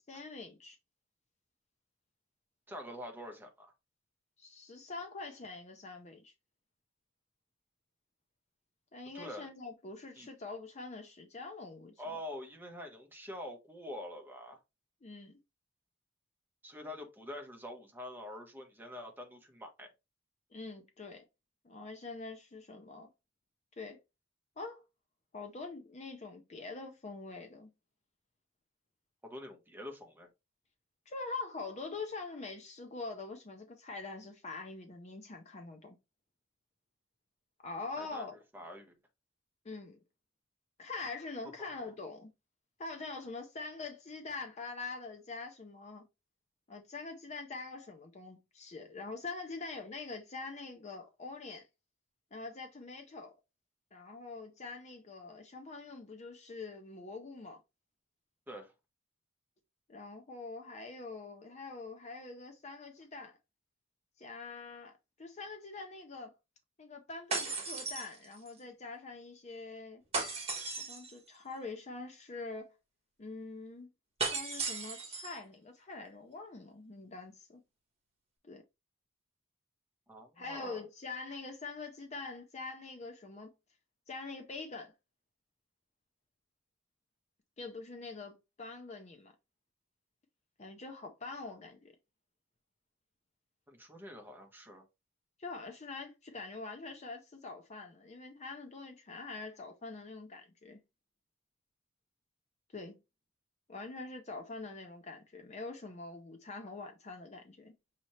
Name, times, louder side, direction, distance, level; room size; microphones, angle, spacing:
voice 1, 0.1-0.8 4.4-6.3 8.9-11.9 15.0-15.4 20.5-21.2 21.6-23.1 23.8-24.0 24.6-24.8 25.3-27.7 31.1-36.0 37.6-38.4 39.6-40.0 40.8-42.3 42.8-46.1 46.7-51.7 52.3-53.3 53.9-57.6 59.9-63.4 64.2-64.9 65.2-66.3 66.8-70.0 70.8-72.8 73.2-73.9 74.2-77.6 78.4-78.6 80.4-83.5 84.1-84.9 87.6-89.3 90.6-91.9 95.4-100.8 102.7-103.0 103.7-107.7, left 3 dB, 35° left, 0.6 m, -44 dB
voice 2, 2.7-3.7 9.1-9.5 10.2-10.3 12.0-14.6 16.6-19.9 29.2-30.3 38.0-38.3 38.5-38.9 41.6-41.9 58.5-58.7 80.1-80.8 93.7-94.9, left 1 dB, 10° right, 1.0 m, -46 dB
sound 1, 67.3-68.6 70.1-71.1 74.2-75.4, right 4 dB, 30° right, 1.4 m, -36 dB
6.0 x 2.8 x 3.0 m
head